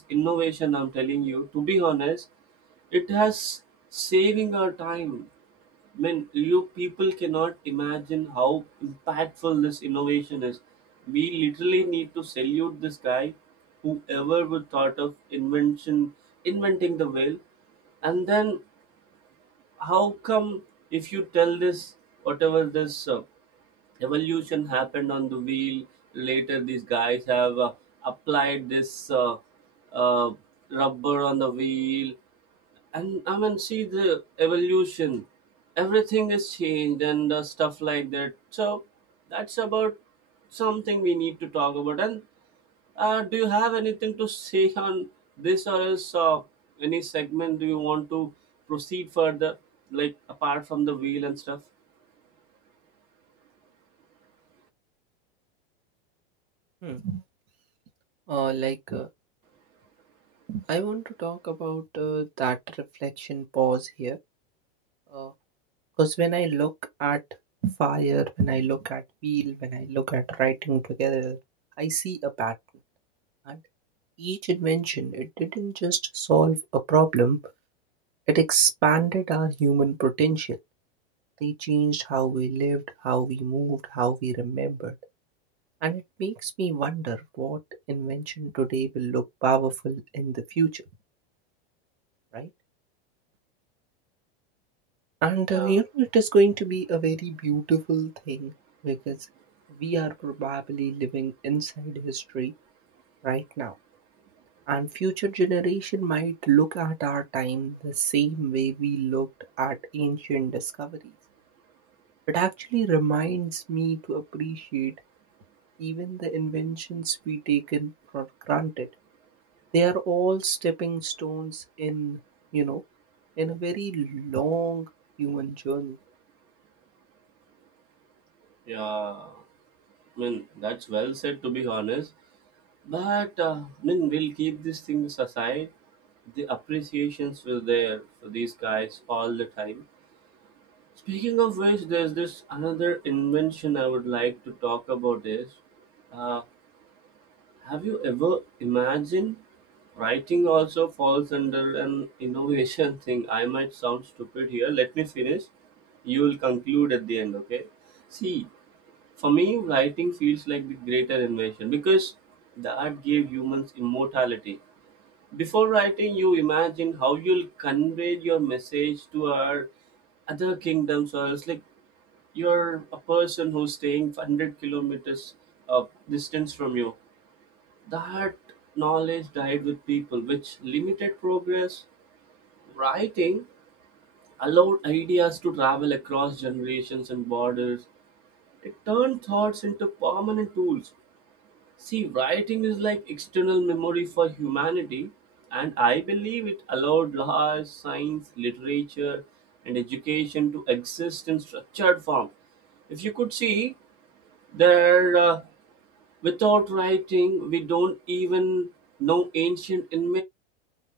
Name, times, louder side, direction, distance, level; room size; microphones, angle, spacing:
voice 1, 0.0-2.2 2.9-3.6 3.9-5.3 5.9-10.6 11.1-13.3 13.8-16.1 16.4-17.4 18.0-18.6 19.8-20.6 20.9-21.9 22.2-23.2 24.0-25.9 26.1-27.7 28.0-29.4 29.9-30.4 30.7-32.2 32.9-35.2 35.8-38.8 39.3-39.9 40.5-42.2 43.0-45.1 45.4-46.4 46.8-48.3 48.7-49.5 49.9-50.1 50.4-51.6 95.5-95.7 128.7-129.4 130.2-132.1 132.9-135.7 136.4-139.8 141.1-145.5 146.1-146.4 147.6-149.4 150.0-155.5 156.0-157.7 158.1-158.5 159.2-162.1 162.6-164.6 165.3-169.7 170.3-171.6 172.3-175.3 175.7-176.9 177.9-178.3 178.8-181.8 182.7-183.5 184.4-187.8 188.6-190.9 191.8-195.1 195.5-199.2 199.6-202.3 202.9-203.7 204.5-205.5 206.2-208.7 209.0-210.2, right 5 dB, 30° right, 0.8 m, -25 dB
voice 2, 56.8-57.2 58.3-59.1 60.5-64.2 65.1-65.3 66.0-66.7 67.0-67.2 67.6-71.4 71.8-72.5 73.5-73.6 74.2-77.4 78.3-80.5 81.4-84.9 85.8-87.6 87.9-90.8 92.3-92.5 95.2-98.5 98.8-99.2 99.7-102.5 103.2-103.7 104.7-109.3 109.6-111.1 112.3-114.9 115.8-118.9 119.7-122.2 122.5-122.8 123.4-124.9 125.2-126.0, right 6 dB, 85° right, 1.0 m, -26 dB
2.3 x 2.0 x 3.1 m
supercardioid pair, 160°, 31 cm